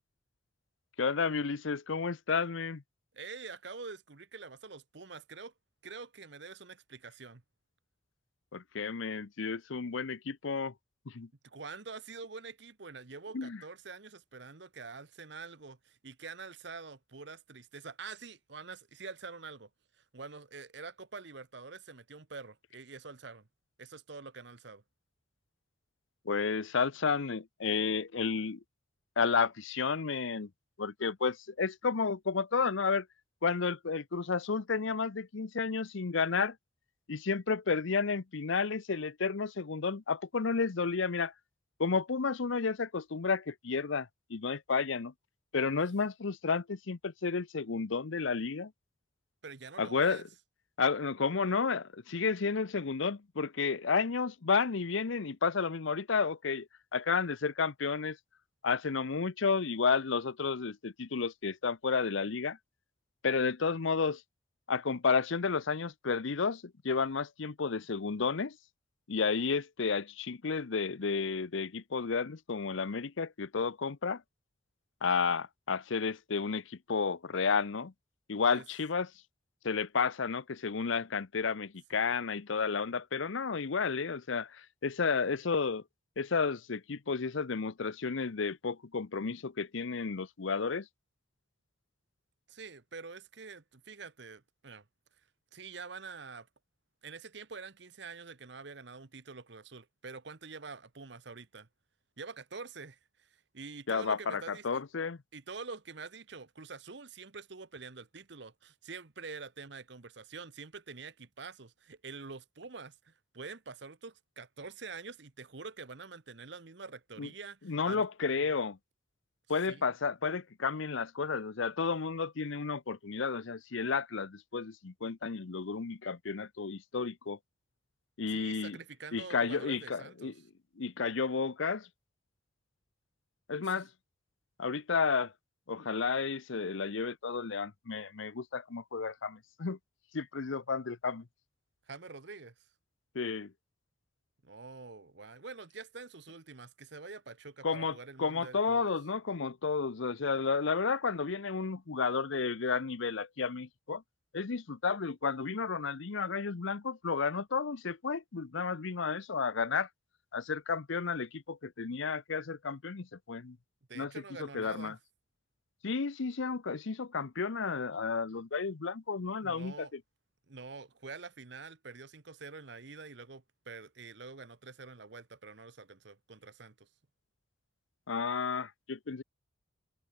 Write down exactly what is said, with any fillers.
¿Qué onda, mi Ulises? ¿Cómo estás, men? Hey, acabo de descubrir que le vas a los Pumas. Creo, creo que me debes una explicación. ¿Por qué, men? Si es un buen equipo. ¿Cuándo ha sido buen equipo? Bueno, llevo catorce años esperando que alcen algo. ¿Y que han alzado? Puras tristeza. Ah, sí, van a- sí alzaron algo. Bueno, eh, era Copa Libertadores, se metió un perro. Y, y eso alzaron. Eso es todo lo que han alzado. Pues alzan eh, el, a la afición, men. Porque, pues, es como, como todo, ¿no? A ver, cuando el, el Cruz Azul tenía más de quince años sin ganar y siempre perdían en finales, el eterno segundón, ¿a poco no les dolía? Mira, como Pumas uno ya se acostumbra a que pierda y no hay falla, ¿no? Pero ¿no es más frustrante siempre ser el segundón de la liga? Pero ya no lo Acuérdate, es. ¿cómo no? Sigue siendo el segundón, porque años van y vienen y pasa lo mismo. Ahorita, ok, acaban de ser campeones hace no mucho, igual los otros este, títulos que están fuera de la liga, pero de todos modos, a comparación de los años perdidos, llevan más tiempo de segundones y ahí este, achichincles de, de, de equipos grandes como el América, que todo compra, a, a ser este, un equipo real, ¿no? Igual Pues Chivas se le pasa, ¿no? Que según la cantera mexicana y toda la onda, pero no, igual, ¿eh? O sea, esa, eso, esos equipos y esas demostraciones de poco compromiso que tienen los jugadores. sí, pero es que, fíjate, mira, sí, ya van a... En ese tiempo eran quince años de que no había ganado un título Cruz Azul. Pero ¿cuánto lleva Pumas ahorita? Lleva catorce. Y Ya todo lo va que me para estás diciendo... catorce. Y todo lo que me has dicho, Cruz Azul siempre estuvo peleando el título. Siempre era tema de conversación. Siempre tenía equipazos. En los Pumas pueden pasar otros catorce años y te juro que van a mantener la misma rectoría. No La... lo creo. Puede Sí, pasar, puede que cambien las cosas, o sea, todo mundo tiene una oportunidad, o sea, si el Atlas después de cincuenta años logró un bicampeonato histórico sí, y, y sacrificando cayó jugadores y, de ca- Santos. y, y cayó Bocas. Es más, ahorita ojalá y se la lleve todo el León. Me, me gusta cómo juega el James. Siempre he sido fan del James. James Rodríguez. Sí. Oh, guay. Bueno, ya está en sus últimas. Que se vaya a Pachuca para Como, jugar el como Mundial de todos, Clubes. ¿no? Como todos. O sea, la, la verdad, cuando viene un jugador de gran nivel aquí a México, es disfrutable. Cuando vino Ronaldinho a Gallos Blancos, lo ganó todo y se fue. Pues nada más vino a eso, a ganar, a ser campeón al equipo que tenía que hacer campeón y se fue. De No hecho, se no quiso ganó quedar nada. más. Sí, sí, sí, se hizo campeón a, a los Gallos Blancos, ¿no? En la única. No, Te... no, fue a la final, perdió cinco cero en la ida y luego, per- y luego ganó tres cero en la vuelta, pero no los alcanzó contra Santos. Ah, yo pensé.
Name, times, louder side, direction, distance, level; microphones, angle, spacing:
voice 1, 1.0-2.8 8.5-10.7 11.1-11.3 13.3-13.6 26.3-28.6 29.2-30.5 30.8-33.1 33.4-36.6 37.1-41.3 41.8-45.1 45.5-48.7 49.8-50.2 50.8-58.2 58.6-62.6 63.2-64.2 64.7-68.6 69.1-74.2 75.0-77.9 78.3-79.1 79.6-85.8 86.2-90.9 103.9-105.2 117.2-117.3 117.6-118.8 119.5-127.4 128.2-128.8 129.1-130.3 130.8-131.9 133.5-133.9 134.6-135.3 135.7-139.8 140.1-141.3 143.1-143.5 147.6-154.0 154.3-159.9 160.3-163.6 163.9-164.1 164.5-165.0 165.8-170.0 178.1-179.2, left 5 dB, 80° left, 0.7 m, -32 dB
voice 2, 3.1-5.5 5.8-7.4 11.4-19.7 20.1-23.5 23.8-24.8 49.4-50.2 78.4-78.6 81.9-82.1 92.5-94.8 95.5-96.5 97.0-101.7 102.2-104.8 105.3-118.0 118.4-118.5 119.7-119.9 128.3-130.3 133.6-133.8 141.9-142.5 144.4-148.9 163.9-165.0 169.4-169.9 170.5-176.9, right 4 dB, 60° right, 1.0 m, -46 dB
head